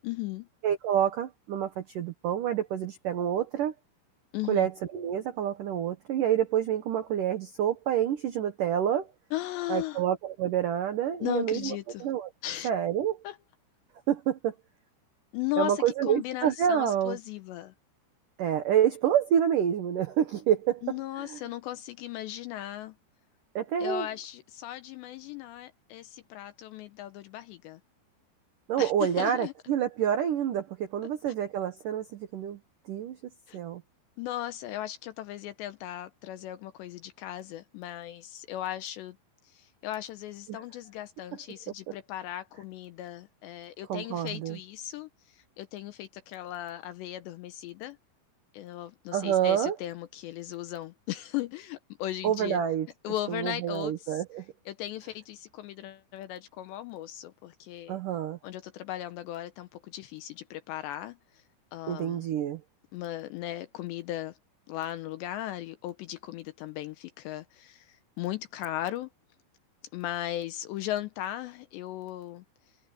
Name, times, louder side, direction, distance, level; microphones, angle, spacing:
voice 1, 0.0-0.5 4.3-4.7 9.3-10.0 11.2-12.1 12.4-12.7 13.2-13.4 15.3-17.7 20.8-23.0 23.8-27.8 28.8-29.5 33.5-33.6 34.2-39.2 39.4-48.0 48.5-52.6 53.0-54.2 54.7-58.0 58.4-61.4 61.7-62.2 62.9-64.4 64.7-69.1 69.9-72.4, left 14 dB, 80° left, 2.6 m, -37 dB
voice 2, 0.6-3.7 4.5-9.1 9.7-11.8 12.0-12.3 12.6-13.2 14.1-14.5 15.6-17.2 18.4-20.8 21.2-21.4 23.6-24.1 28.7-32.6 32.9-33.2 33.5-33.8 40.5-40.6 43.9-44.6 49.1-49.8 52.2-52.9 53.3-54.5 57.9-58.4 61.9-62.6, right 10 dB, 80° right, 1.8 m, -28 dB
omnidirectional pair, 5.7 m